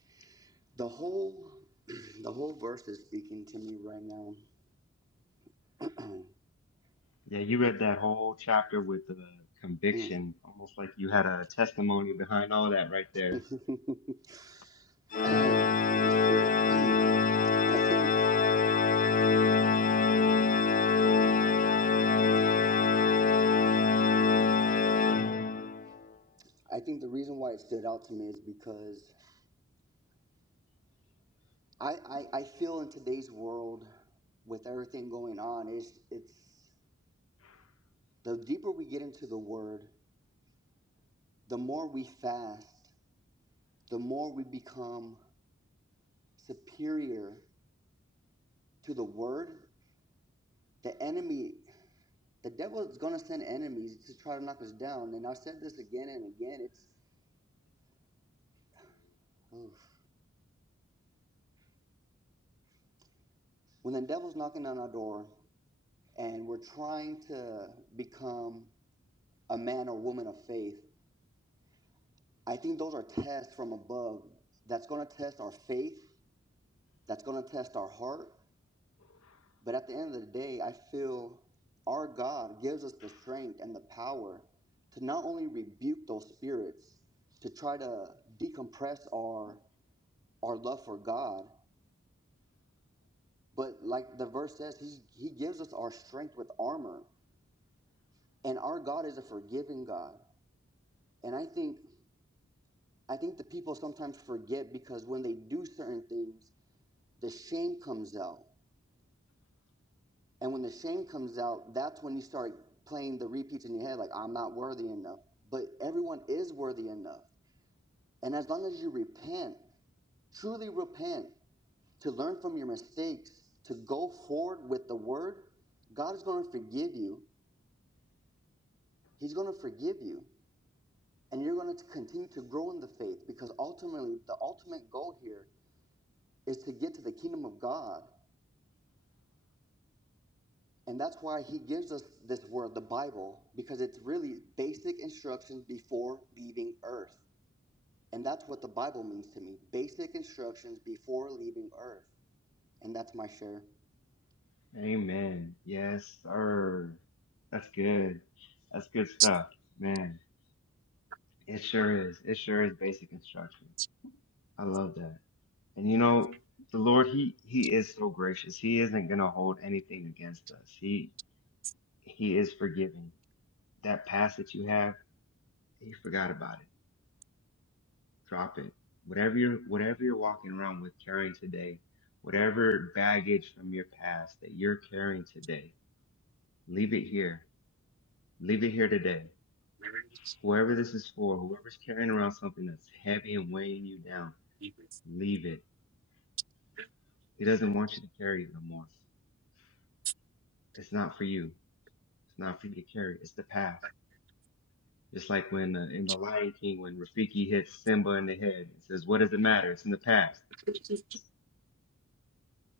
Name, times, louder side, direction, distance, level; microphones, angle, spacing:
voice 1, 0.1-4.4 5.8-6.3 9.9-10.1 13.3-14.9 15.2-17.1 17.7-18.6 22.4-22.8 23.7-24.1 26.7-29.4 31.8-34.0 34.5-36.3 38.2-39.9 41.5-42.7 43.9-45.2 46.4-47.5 48.8-49.7 50.8-51.9 52.4-56.7 58.8-58.9 59.5-59.9 63.8-65.4 66.2-68.7 69.5-70.9 72.5-74.4 74.7-76.1 77.1-78.4 79.6-81.4 81.9-84.5 84.9-86.9 87.4-89.7 90.4-91.6 93.5-97.1 98.4-100.2 101.2-101.9 103.1-106.5 107.2-108.5 110.4-117.3 118.2-119.7 120.3-121.3 122.0-125.5 125.9-127.3 129.2-130.3 131.3-135.5 136.5-138.1 140.9-147.2 148.1-152.0 152.8-153.7, right 1 dB, 20° right, 3.4 m, -39 dB
voice 2, 7.3-13.4 154.7-157.0 157.5-158.2 158.7-159.4 159.8-160.2 161.5-163.5 164.6-165.2 165.8-166.4 166.7-171.1 172.1-173.1 173.8-175.0 175.8-176.6 178.3-178.7 179.1-181.8 182.2-185.7 186.7-187.4 188.4-189.3 190.4-194.3 195.0-195.6 197.4-198.9 200.7-201.5 202.4-203.8 205.1-210.4, left 3 dB, 90° left, 1.2 m, -31 dB
Organ, 15.1-25.8, left 4 dB, 40° left, 0.6 m, -25 dB
voice 3, 189.8-190.3 194.6-194.9 196.8-196.9 203.8-203.9 206.1-206.2 210.7-211.3, right 9 dB, 65° right, 3.1 m, -33 dB
head